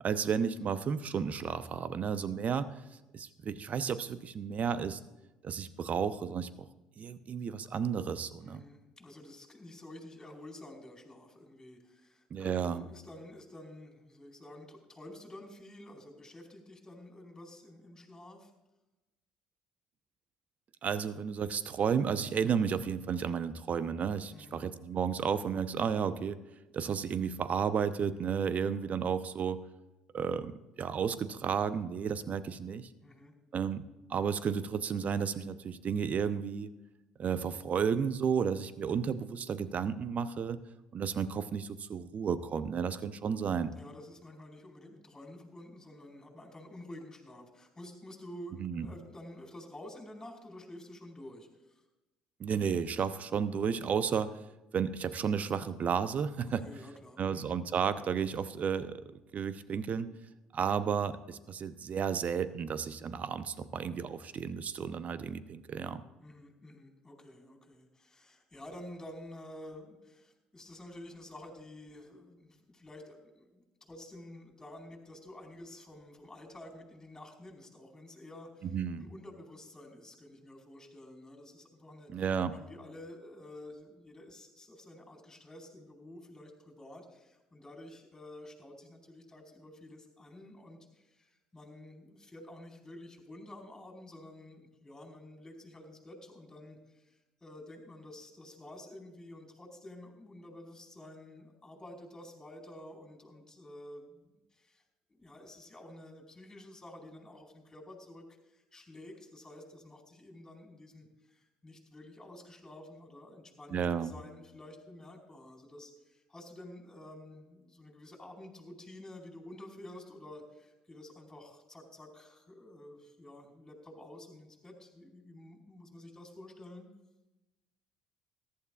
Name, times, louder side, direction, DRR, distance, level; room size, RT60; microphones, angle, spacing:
voice 1, 0.0-2.7 3.1-5.0 5.4-6.5 7.0-8.6 12.3-12.8 20.8-26.4 26.7-29.6 30.1-32.9 33.5-33.8 34.1-36.7 37.2-40.6 40.9-43.7 48.6-48.9 52.4-54.4 54.7-56.7 57.2-59.0 59.3-60.1 60.5-66.0 78.7-79.1 82.1-82.5 113.7-114.1, right 7 dB, 40° right, 14 dB, 0.8 m, -32 dB
voice 2, 8.4-18.5 24.3-24.6 33.0-33.3 43.7-51.8 56.6-57.4 58.0-58.1 66.2-78.7 79.0-82.1 82.5-104.8 105.1-126.9, left 1 dB, 15° left, 3 dB, 4.6 m, -50 dB
21.5 x 11.5 x 2.4 m, 1.0 s
figure-of-eight pair, 55°, 4 cm